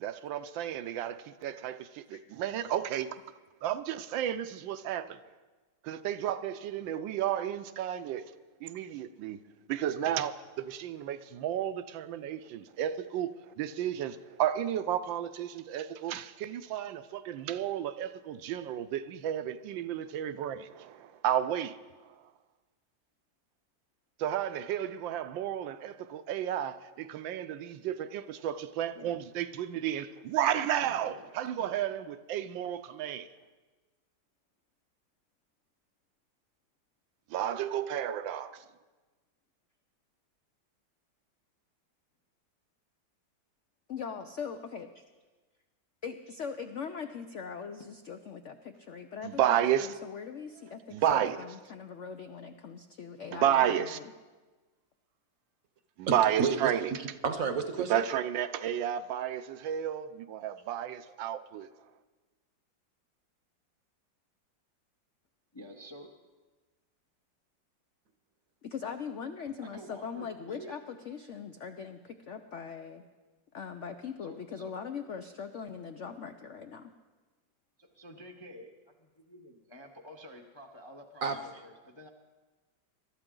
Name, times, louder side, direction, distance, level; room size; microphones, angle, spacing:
voice 1, 0.0-3.1 3.6-5.2 5.8-8.3 8.6-9.4 9.7-21.8 24.2-33.3 37.3-38.6 49.2-49.9 50.9-51.4 53.3-54.0 56.0-56.9 57.9-61.7, right 10 dB, 80° right, 1.3 m, -32 dB
voice 2, 30.8-31.6 65.5-66.2 69.6-70.8 74.2-74.8 77.8-82.1, equal, 30° left, 0.5 m, -50 dB
voice 3, 43.9-45.0 46.0-54.0 68.6-73.0 73.5-76.9, left 6 dB, 75° left, 0.6 m, -41 dB
voice 4, 56.1-58.1 81.2-81.4, right 5 dB, 55° right, 1.0 m, -31 dB
22.0 x 12.5 x 3.8 m
omnidirectional pair, 2.1 m